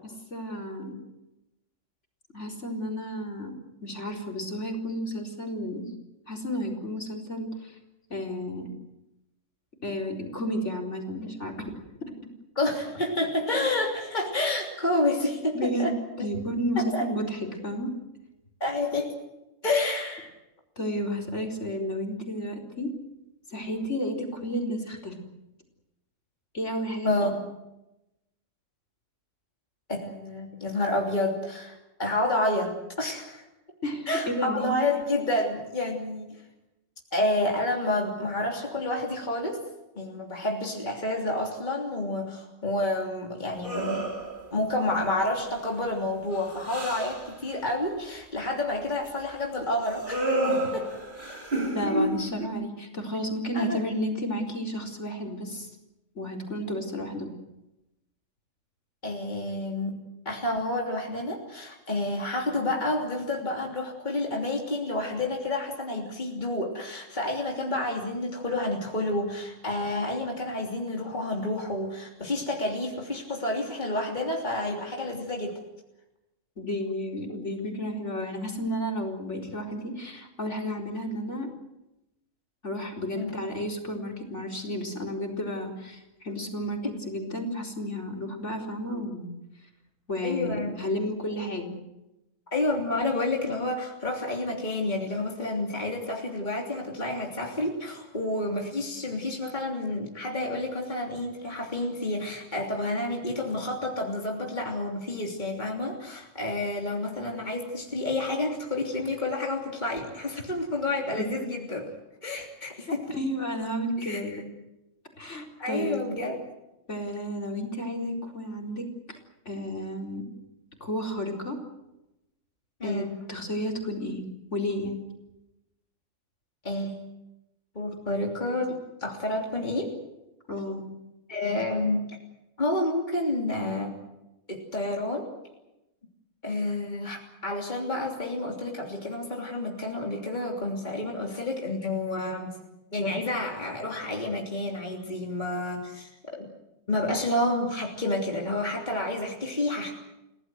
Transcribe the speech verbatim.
حاسة حاسة إن أنا مش عارفة، بس هو هيكون مسلسل. حاسة إنه هيكون مسلسل آه آه كوميدي عامة، مش عارفة. كوميدي. بجد هيكون مسلسل مضحك، فاهمة؟ طيب هسألك سؤال، لو انت دلوقتي صحيتي لقيتي كل الناس اختفت، ايه أول حاجة اه تعملي؟ آه، يا نهار ابيض، هقعد اعيط. ايه ده هقعد ليه؟ اعيط جدا يعني. آه انا ما ما اعرفش كل لوحدي خالص، يعني ما بحبش الاحساس ده اصلا، و, و يعني ممكن ما ما اعرفش اتقبل الموضوع، فهقعد اعيط كتير قوي لحد ما كده هيحصل لي حاجه من القهره. لا بعد الشر عليك. طب خلاص، ممكن نعتبر ان انت معاكي شخص واحد بس، وهتكونوا انتوا بس لوحدكم. آم، احنا وهو لوحدنا. آه، هاخده بقى ونفضل بقى نروح كل الاماكن لوحدنا كده، حاسه ان هيبقى فيه هدوء. فاي مكان بقى عايزين ندخله هندخله. آه، اي مكان عايزين نروحه هنروحه. مفيش تكاليف، مفيش مصاريف، احنا لوحدنا، فهيبقى حاجه لذيذه جدا. دي دي فكرة حلوة أوي. أنا حاسة إن أنا لو بقيت لوحدي، أول حاجة أعملها إن أنا أروح بجد على أي سوبر ماركت. معرفش ليه، بس أنا بجد ب- بحب السوبر ماركتس جدا، فحاسة إني هروح بقى، فاهمة؟ و- ايوه، وهلم كل حاجة. ايوه، ما انا بقول لك اللي هو روح في اي مكان، يعني لو مثلا انت عايزه تسافري دلوقتي هتطلعي هتسافري. ومفيش مفيش مثلا حد هيقول لك مثلا ايه انت رايحه فين انت. آه طب هنعمل ايه، طب نخطط، طب نظبط، لا هو مفيش يعني، فاهمه. آه لو مثلا عايز تشتري اي حاجه هتدخلي تلمي كل حاجه وتطلعي. حاسه ان الموضوع يبقى لذيذ جدا. أيوة أنا هعمل كده بجد. ايوه طيب بجد. آه، لو انت عايزة يكون عندك آم، قوة خارقة، آه، مم. تختاريها تكون ايه وليه يعني؟ آه وخارقة اختارها تكون ايه؟ اه. آه هو ممكن آه الطيران. آه علشان بقى زي ما قلت لك قبل كده، مثلا واحنا بنتكلم قبل كده كنت تقريبا قلت لك انه آه، يعني عايزه اروح اي مكان عادي، ما ما بقاش اللي هو متحكمه كده، اللي هو حتى لو عايزه اختفي هختفي.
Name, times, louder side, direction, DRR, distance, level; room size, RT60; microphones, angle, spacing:
voice 1, 0.3-0.9 2.3-3.5 3.8-5.9 6.3-7.7 8.1-8.7 9.8-11.7 15.5-15.9 16.2-17.9 20.8-22.9 23.5-25.2 26.5-27.3 33.8-34.8 51.7-55.7 56.2-57.3 76.6-81.5 82.6-89.3 90.1-91.7 111.2-111.5 113.1-114.4 115.2-116.1 116.9-119.2 119.5-120.2 120.8-121.6 122.8-124.3 124.5-125.0 130.5-130.9, equal, 65° left, 1 dB, 4.6 m, -32 dB
voice 2, 12.5-16.0 16.7-17.1 18.6-19.2 19.6-20.3 27.0-27.3 29.9-33.4 34.1-36.3 37.1-39.6 40.0-44.1 44.5-50.4 50.7-50.9 53.5-53.8 59.0-60.0 60.2-75.6 83.1-83.4 90.2-90.7 92.5-111.8 112.2-113.0 114.0-114.4 115.6-116.4 122.8-123.1 126.6-126.9 127.7-129.9 131.3-132.0 132.6-134.0 134.5-135.3 136.4-142.5 142.9-146.5 146.9-150.0, left 2 dB, 35° left, 0 dB, 3.4 m, -29 dB
sound 1, 43.6-44.5 45.2-45.6 46.0-47.3 49.8-52.5, right 1 dB, 40° right, 3.9 m, -30 dB
29.5 x 17.5 x 7.9 m, 0.93 s
omnidirectional pair, 1.3 m